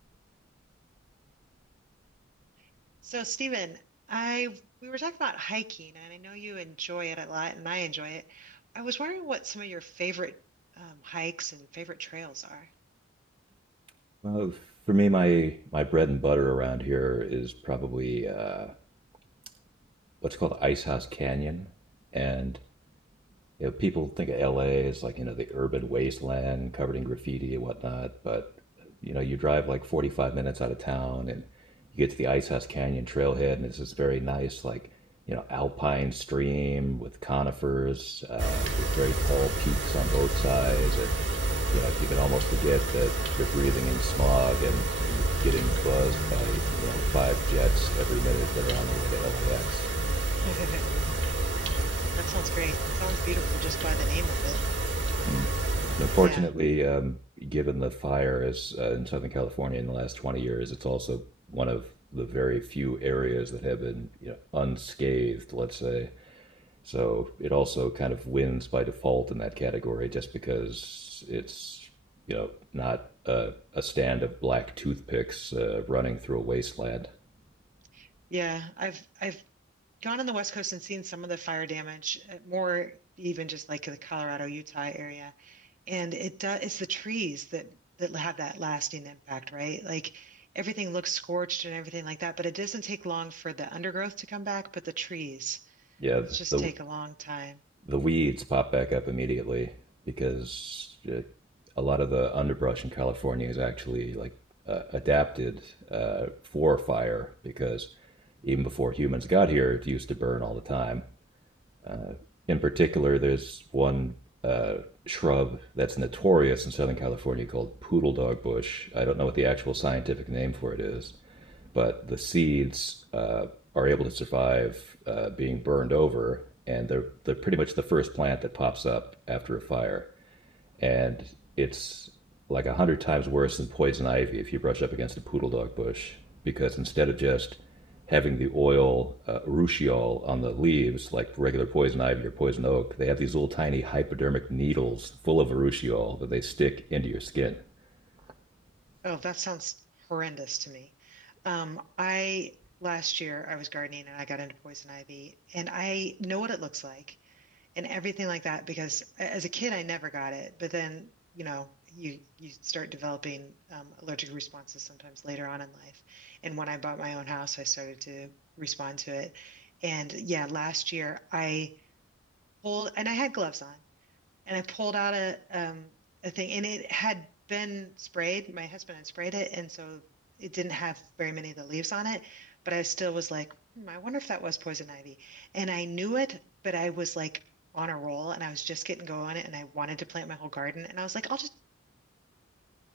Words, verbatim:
So, Stephen, I we were talking about hiking, and I know you enjoy it a lot, and I enjoy it. I was wondering what some of your favorite um, hikes and favorite trails are. Well, for me, my my bread and butter around here is probably uh, what's called Ice House Canyon, and you know, people think of L A as like you know the urban wasteland covered in graffiti and whatnot, but you know you drive like forty-five minutes out of town and you get to the Ice House Canyon trailhead, and it's this very nice like you know alpine stream with conifers, uh, with very tall peaks on both sides, and you know you can almost forget that you're breathing in smog and getting buzzed by you know five jets every minute that are on the way to L A X. That sounds great. Sounds beautiful just by the name of it. Yeah. Unfortunately, um, given the fires uh, in Southern California in the last twenty years, it's also one of the very few areas that have been, you know, unscathed, let's say. So it also kind of wins by default in that category just because it's, you know, not a, a stand of black toothpicks uh, running through a wasteland. Yeah, I've I've gone on the West Coast and seen some of the fire damage, uh, more even just like the Colorado, Utah area. And it does, it's the trees that that have that lasting impact, right? Like everything looks scorched and everything like that, but it doesn't take long for the undergrowth to come back, but the trees Yeah, just the take a long time. the weeds pop back up immediately because uh, a lot of the underbrush in California is actually like uh, adapted uh, for fire because even before humans got here, it used to burn all the time. Uh, in particular, there's one uh, shrub that's notorious in Southern California called poodle dog bush. I don't know what the actual scientific name for it is, but the seeds uh, are able to survive uh, being burned over, and they're they're pretty much the first plant that pops up after a fire, and it's like a hundred times worse than poison ivy if you brush up against a poodle dog bush, because instead of just having the oil uh, urushiol on the leaves like regular poison ivy or poison oak, they have these little tiny hypodermic needles full of urushiol that they stick into your skin. Oh, that sounds horrendous to me. Um, I last year I was gardening and I got into poison ivy, and I know what it looks like and everything like that because as a kid I never got it, but then you know you you start developing um, allergic responses sometimes later on in life. And when I bought my own house, I started to respond to it. And yeah, last year I pulled, and I had gloves on, and I pulled out a um, a thing, and it had been sprayed. My husband had sprayed it, and so it didn't have very many of the leaves on it. But I still was like, hmm, I wonder if that was poison ivy. And I knew it, but I was like on a roll, and I was just getting going, and I wanted to plant my whole garden, and I was like, I'll just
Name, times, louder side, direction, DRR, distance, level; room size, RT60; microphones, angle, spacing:
voice 1, 3.0-3.8 4.1-10.3 10.8-12.7 50.3-50.8 52.2-54.7 55.1-55.4 56.2-56.5 77.9-79.4 80.0-95.6 96.2-97.6 149.0-149.8 150.1-152.5 152.8-157.0 157.4-157.5 157.8-171.7 172.6-173.8 174.5-175.9 176.2-180.0 180.4-183.5 183.8-186.4 186.6-187.3 187.7-191.5, right 4 dB, 45° right, 9 dB, 1.4 m, -34 dB
voice 2, 14.2-18.7 20.2-21.7 22.1-22.6 23.6-28.5 28.8-34.8 35.3-41.1 41.4-49.9 55.2-55.5 56.0-61.2 61.5-66.5 66.8-71.9 72.3-77.1 96.0-96.7 97.9-99.7 100.1-101.3 101.8-104.3 104.7-107.9 108.4-111.1 111.8-112.2 112.5-114.1 114.4-126.4 126.7-130.1 130.8-132.1 132.5-136.2 136.4-137.6 138.1-147.6, right 2 dB, 30° right, 7 dB, 0.9 m, -28 dB
sound 1, 38.4-56.3, right 1 dB, 70° right, 4.1 m, -28 dB
18.5 x 11.5 x 5.1 m, 0.37 s
head